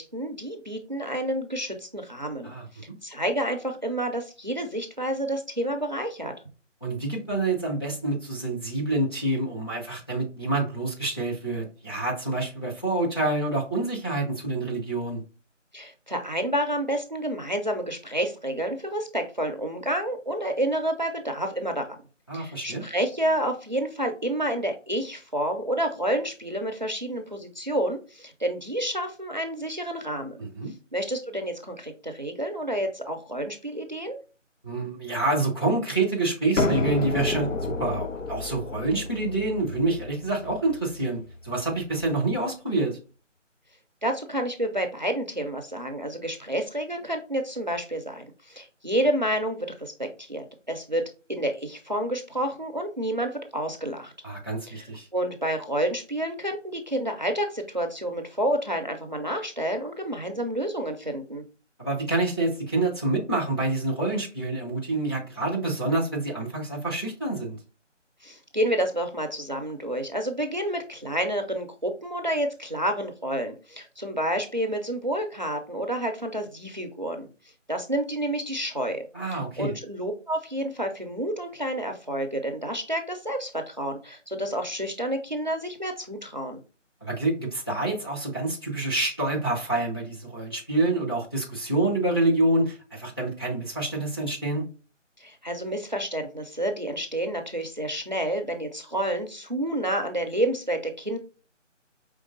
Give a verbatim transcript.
Die bieten einen geschützten Rahmen. Ah, mhm. Zeige einfach immer, dass jede Sichtweise das Thema bereichert. Und wie geht man da jetzt am besten mit so sensiblen Themen um, einfach damit niemand bloßgestellt wird? Ja, zum Beispiel bei Vorurteilen oder auch Unsicherheiten zu den Religionen. Vereinbare am besten gemeinsame Gesprächsregeln für respektvollen Umgang und erinnere bei Bedarf immer daran. Ah, verstehe. Spreche auf jeden Fall immer in der Ich-Form oder Rollenspiele mit verschiedenen Positionen, denn die schaffen einen sicheren Rahmen. Mhm. Möchtest du denn jetzt konkrete Regeln oder jetzt auch Rollenspielideen? Hm, ja, so konkrete Gesprächsregeln, die wäre schon super. Und auch so Rollenspielideen würden mich ehrlich gesagt auch interessieren. So was habe ich bisher noch nie ausprobiert. Dazu kann ich mir bei beiden Themen was sagen. Also Gesprächsregeln könnten jetzt zum Beispiel sein. Jede Meinung wird respektiert. Es wird in der Ich-Form gesprochen und niemand wird ausgelacht. Ah, ganz wichtig. Und bei Rollenspielen könnten die Kinder Alltagssituationen mit Vorurteilen einfach mal nachstellen und gemeinsam Lösungen finden. Aber wie kann ich denn jetzt die Kinder zum Mitmachen bei diesen Rollenspielen ermutigen? Ja, gerade besonders, wenn sie anfangs einfach schüchtern sind. Gehen wir das doch mal zusammen durch. Also beginn mit kleineren Gruppen oder jetzt klaren Rollen. Zum Beispiel mit Symbolkarten oder halt Fantasiefiguren. Das nimmt die nämlich die Scheu. Ah, Und okay. lobe auf jeden Fall für Mut und kleine Erfolge, denn das stärkt das Selbstvertrauen, sodass auch schüchterne Kinder sich mehr zutrauen. Aber gibt es da jetzt auch so ganz typische Stolperfallen bei diesen Rollenspielen oder auch Diskussionen über Religion, einfach damit keine Missverständnisse entstehen? Also Missverständnisse, die entstehen natürlich sehr schnell, wenn jetzt Rollen zu nah an der Lebenswelt der Kinder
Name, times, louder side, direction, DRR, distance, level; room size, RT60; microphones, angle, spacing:
voice 1, 0.0-6.3 15.7-22.0 22.3-30.4 30.9-34.2 44.0-54.1 54.7-61.4 68.2-77.3 77.7-79.1 79.3-86.6 95.2-101.2, right 1 dB, 35° right, 5 dB, 0.6 m, -29 dB
voice 2, 6.8-15.2 22.3-22.8 30.4-30.7 34.6-43.0 54.2-55.1 61.8-67.6 79.1-79.7 87.0-94.6, right 2 dB, 20° left, -3 dB, 0.8 m, -27 dB
sound 1, 36.6-42.2, left 3 dB, 85° left, 0.8 m, -30 dB
5.2 x 3.5 x 2.4 m, 0.34 s
figure-of-eight pair, 170°, 37 cm